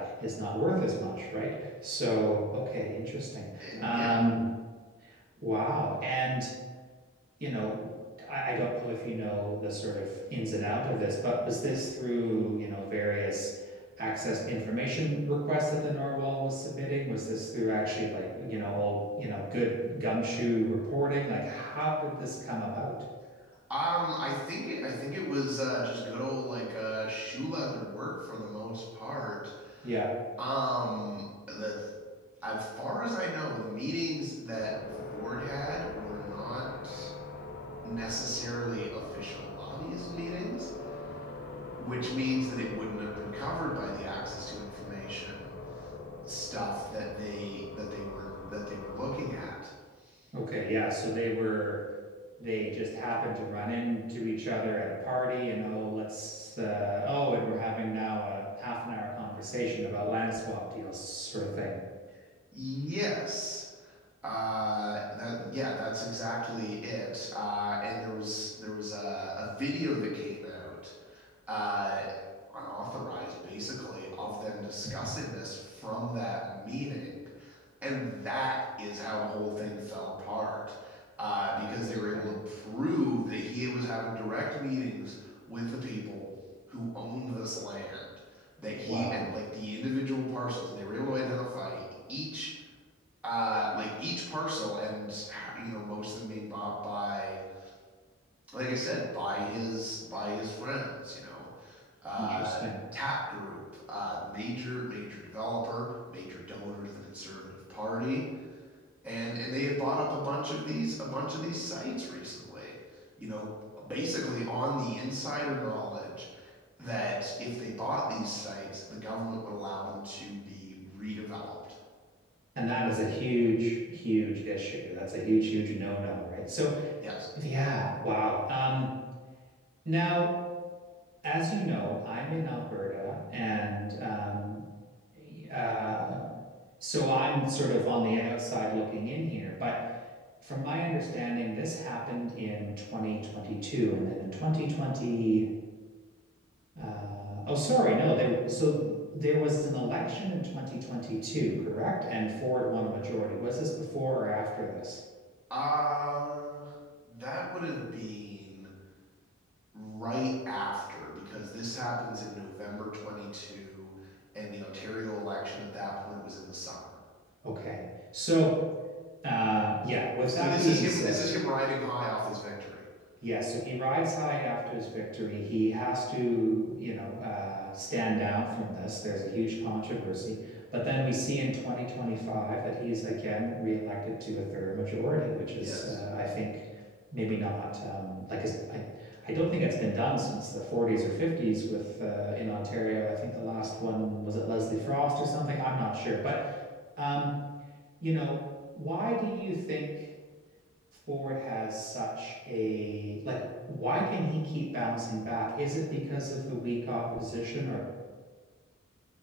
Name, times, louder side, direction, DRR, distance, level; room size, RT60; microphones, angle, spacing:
voice 1, 0.0-4.5 5.0-6.5 7.4-7.9 8.2-23.0 29.8-30.1 50.3-51.8 52.4-61.8 82.1-82.3 88.8-89.2 102.2-102.8 122.5-126.9 127.3-128.9 129.8-130.3 131.2-134.6 135.1-136.3 136.8-140.0 140.4-145.5 146.7-148.8 149.1-155.0 167.4-167.8 168.1-168.5 169.2-171.1 173.2-186.8 187.1-196.6 197.0-197.3 198.0-198.4 198.7-200.1 201.1-207.8, right 1 dB, 45° right, -6 dB, 1.3 m, -31 dB
voice 2, 3.6-4.2 23.4-29.9 30.4-31.9 32.4-37.1 37.8-41.0 41.8-45.9 46.2-49.7 50.0-50.2 62.5-72.1 72.5-86.2 86.7-91.8 92.1-92.5 93.2-97.7 98.5-102.6 102.9-108.6 109.0-113.5 113.8-116.5 116.8-121.8 127.0-127.3 148.7-148.9 155.5-156.7 157.1-158.7 159.7-166.9 170.3-172.9 185.6-186.0, equal, 5° right, -8 dB, 1.2 m, -35 dB
sound 1, 34.6-49.5, left 3 dB, 50° left, 0.4 m, -42 dB
5.6 x 3.1 x 2.6 m, 1.5 s
head